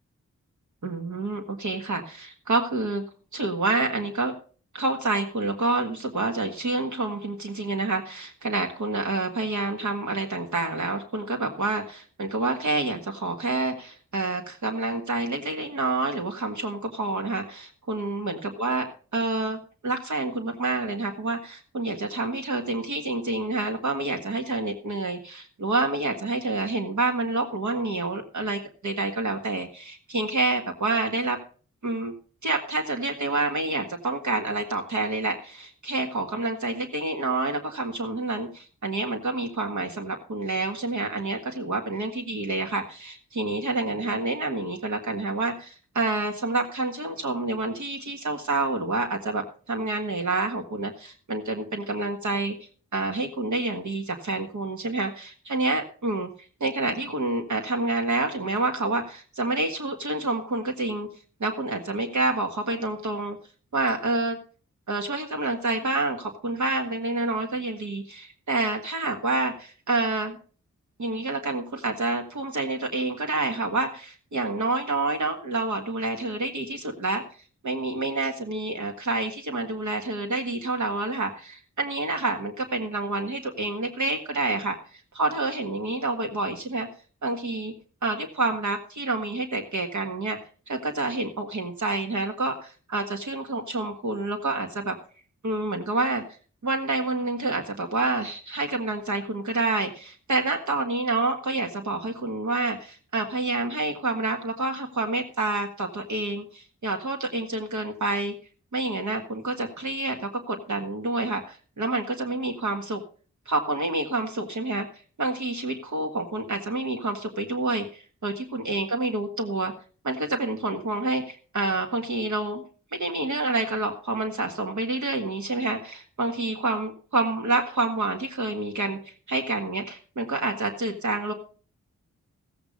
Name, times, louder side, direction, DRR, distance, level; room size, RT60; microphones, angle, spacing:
voice 1, 0.8-3.0 3.3-4.3 4.7-31.4 31.8-32.1 32.4-52.5 52.9-56.3 56.6-61.1 61.4-63.4 63.7-64.4 64.9-70.4 71.0-77.2 77.6-86.9 87.2-87.7 88.0-90.4 90.7-94.9 95.4-96.2 96.6-108.3 108.7-113.0 113.5-114.9 115.2-119.7 120.0-122.6 122.9-131.3, right 2 dB, 65° right, 4 dB, 1.8 m, -28 dB
15.5 x 8.1 x 5.2 m, 0.40 s
cardioid pair, 45°, 32 cm